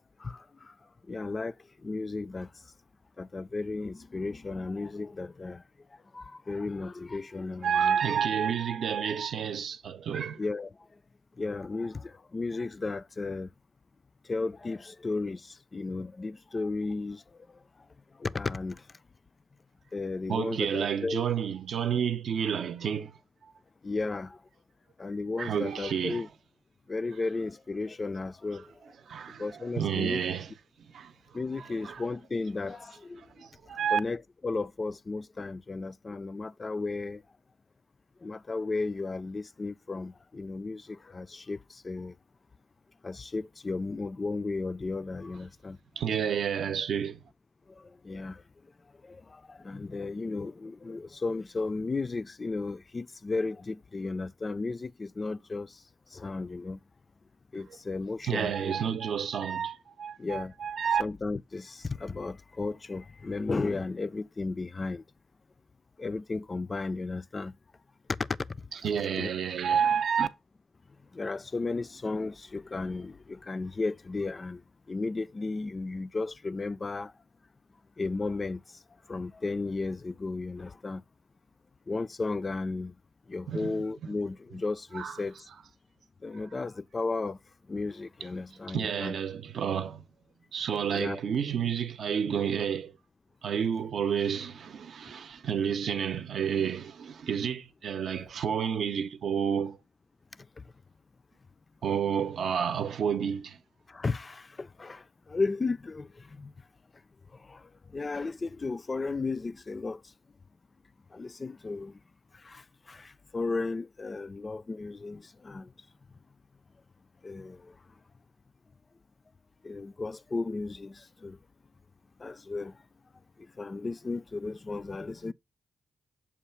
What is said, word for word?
Yeah, I like music that that are very inspirational, music that are very motivational. You know? Okay, music that made sense at all. Yeah, yeah, music, music that uh, tell deep stories. You know, deep stories, and uh, the ones Okay, that are like very, Johnny, Johnny Drill, I think. yeah, and the ones that are Okay, very, very, very inspirational as well. Because honestly, music, yeah, music is one thing that connects all of us most times. You understand? No matter where no matter where you are listening from, you know, music has shaped uh, has shaped your mood one way or the other. You understand? yeah, yeah, I see. Yeah, and uh, you know, some some musics, you know, hits very deeply. You understand? Music is not just sound. You know, it's Yeah, emotion. it's not just sound. Yeah, sometimes it's about culture, memory, and everything behind, everything combined. You understand? Yeah, So yeah, there, yeah, yeah. there are so many songs you can you can hear today, and immediately you you just remember a moment from ten years ago. You understand? One song and your whole mood just resets. You know, that's the power of music. You understand? You Yeah, can, that's the power. So, yeah, like, which music are you going? Uh, are you always uh, listening? Uh, is it uh, like foreign music or or uh, Afrobeat? I listen to yeah, I listen to foreign music a lot. I listen to foreign uh, love musics and uh, uh, gospel musics too as well. If I'm listening to those ones, I listen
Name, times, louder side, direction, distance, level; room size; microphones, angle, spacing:
voice 1, 0.2-0.7 1.1-1.5 1.8-2.5 3.2-5.6 6.1-8.0 10.4-10.7 11.4-13.5 14.3-15.4 15.7-17.2 18.2-18.8 19.9-21.3 23.8-24.4 25.0-26.3 26.9-28.6 29.4-30.2 31.3-33.2 33.9-37.2 38.2-41.6 41.8-42.1 43.0-45.8 48.0-48.4 49.0-55.7 56.1-56.8 57.5-58.8 60.2-60.5 61.0-65.0 66.0-67.5 69.1-69.3 71.1-74.6 74.9-77.1 78.0-78.6 79.1-81.0 81.9-82.9 83.3-85.3 86.2-87.4 87.7-89.2 90.9-91.2 92.4-92.5 103.9-105.0 105.3-106.1 106.4-106.5 107.5-107.6 107.9-110.0 111.1-111.9 112.4-112.6 112.9-115.7 117.2-117.6 119.6-121.4 122.2-122.7 123.6-125.3, left 3 dB, 35° left, 0.3 m, -34 dB
voice 2, 7.6-10.4 20.3-23.2 25.4-26.2 29.1-29.4 29.8-30.5 30.9-31.1 31.6-32.0 33.4-34.0 46.0-47.2 58.2-61.0 68.8-70.3 83.5-83.8 84.9-85.2 88.7-90.0 90.5-92.9 93.4-99.8 101.8-103.6, right 7 dB, 75° right, 0.6 m, -30 dB
7.0 x 2.4 x 5.6 m
cardioid pair, 85°, 0 cm